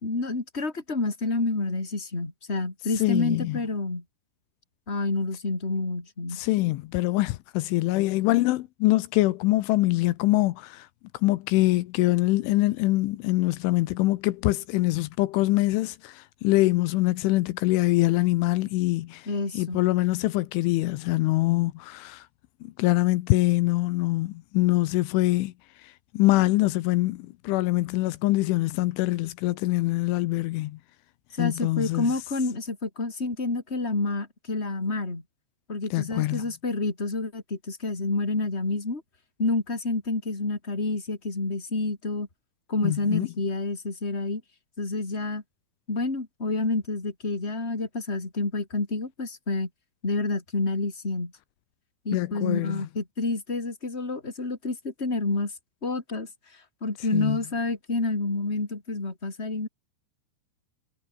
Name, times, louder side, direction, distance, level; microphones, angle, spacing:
voice 1, 0.0-4.0 4.9-6.4 19.3-19.8 31.4-35.2 35.7-39.0 39.4-42.3 42.7-44.4 44.8-45.4 45.9-49.7 50.0-51.3 52.0-55.5 55.8-56.3 56.8-59.7, left 3 dB, 15° left, 4.1 m, -29 dB
voice 2, 3.0-3.6 6.3-10.9 11.2-19.3 19.5-22.3 22.6-25.5 25.8-30.8 31.4-32.1 35.9-36.4 42.8-43.3 52.1-52.8 57.1-57.4, left 18 dB, 85° left, 3.3 m, -24 dB
omnidirectional pair, 5.5 m